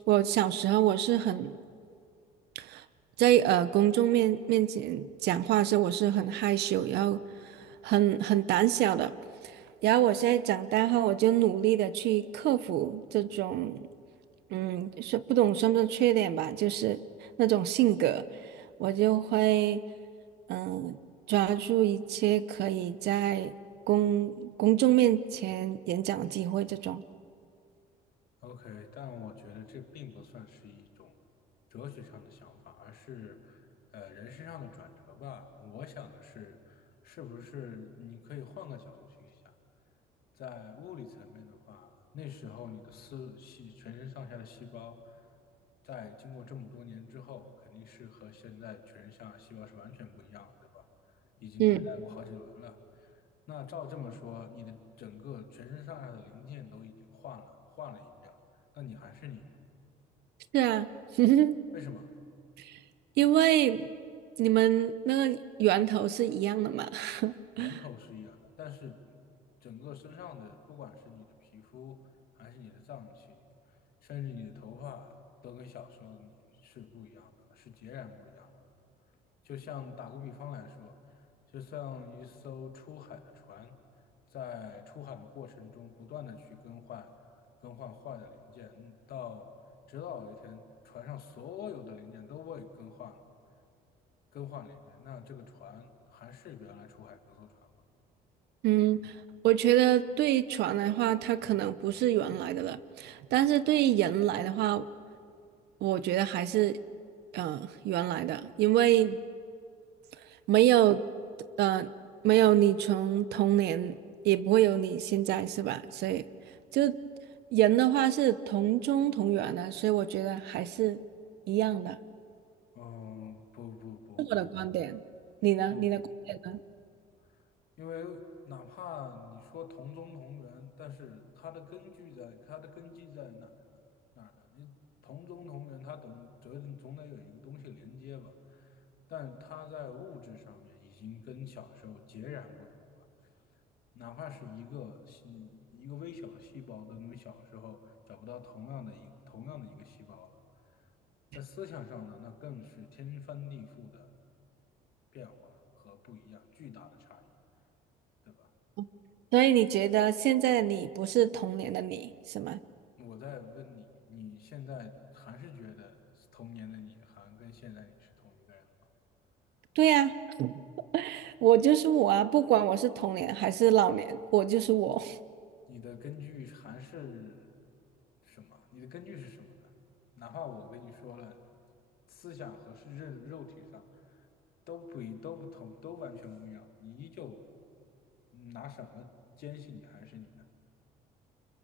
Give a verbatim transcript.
我小时候我是很在呃公众面面前讲话的时候，我是很害羞，然后很很胆小的。然后我现在长大后，我就努力的去克服这种，嗯，说不懂算不算缺点吧，就是那种性格，我就会嗯抓住一切可以在公公众面前演讲的机会，这种。OK， 但我觉得这并不算是一种哲学上的想法，而是呃人身上的转折吧。我想的是，是不是你可以换个角度去想，在物理层面的话，那时候你的思细全身上下的细胞，在经过这么多年之后，肯定是和现在全身上下细胞是完全不一样的，对吧？已经迭代过好几轮了。那照这么说，你的整个全身上下的零件都已经换了，换了一遍，那你还是你，是啊，为什么？因为你们那个源头是一样的嘛。源头是一样，但是整个身上的，不管是你的皮肤，还是你的脏器，甚至你的头发，都跟小时候你是不一样的，是截然不一样的。就像打个比方来说，就像一艘出海的船，在出海的过程中不断的去更换更换坏的零件，到直到有一天船上所有的零件都被更换了，更换零件，那这个船还是原来出海那艘船吗？嗯，我觉得对船来的话，它可能不是原来的了，但是对人来的话，我觉得还是呃原来的，因为没有呃没有你从童年，也不会有你现在，是吧？所以就人的话是同宗同源的，所以我觉得还是一样的。嗯，不不不，是我的观点，你呢？你的不，观点呢？因为哪怕你说同宗同源，但是它的根据在它的根基在哪哪儿呢？你同宗同源，它总总总得有一个东西连接吧，但它在物质上面已经跟小时候截然不同了。哪怕是一个细一个微小的细胞，都跟小时候找不到同样的一同样的一个细胞了。在思想上呢，那更是天翻地覆的变化和不一样，巨大的差异，对吧？所以你觉得现在的你不是童年的你，是吗？我在问你，你现在还是觉得童年的你还跟现在你是同一个人吗？对呀，我就是我啊，不管我是童年还是老年，我就是我。你的根据还是什么？你的根据是什么呢？哪怕我跟你说了，思想和是肉肉体上都不一都不同，都完全不一样，你依旧拿什么坚信你还是你呢？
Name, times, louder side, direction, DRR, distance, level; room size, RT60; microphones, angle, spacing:
voice 1, 0.1-1.5 2.5-2.8 3.2-7.6 7.8-9.1 9.8-13.8 14.5-17.0 17.4-18.2 18.8-19.8 20.5-21.0 21.3-23.5 23.9-27.0 51.6-51.9 60.5-60.9 61.1-61.6 62.6-62.7 63.2-63.9 64.4-67.8 98.6-99.1 99.4-104.8 105.8-106.8 107.3-109.2 110.5-111.0 111.6-111.9 112.2-114.0 114.2-116.2 116.7-117.0 117.5-121.0 121.5-122.0 124.2-125.0 125.4-126.0 126.3-126.6 158.8-158.9 159.3-162.6 169.8-170.1 170.4-170.5 170.9-175.2, right 13 dB, 75° right, 15 dB, 0.9 m, -26 dB
voice 2, 28.4-31.2 31.7-39.4 40.3-45.3 45.8-53.2 53.5-58.4 58.7-59.5 61.7-62.1 67.6-69.0 69.6-72.1 72.4-78.7 79.4-81.3 81.5-83.8 84.3-87.1 87.6-89.5 89.9-93.2 94.3-97.8 122.7-124.3 125.7-126.3 127.8-133.8 134.1-134.8 135.0-138.8 139.1-143.1 143.9-150.4 151.3-154.1 155.1-157.3 158.2-158.5 163.0-168.7 175.7-177.5 178.2-179.7 180.2-181.4 182.1-184.3 184.7-187.4 188.3-190.5, left 8 dB, 65° left, 6 dB, 2.3 m, -46 dB
29.5 x 25.0 x 7.4 m, 2.3 s
cardioid pair, 110°, 17 cm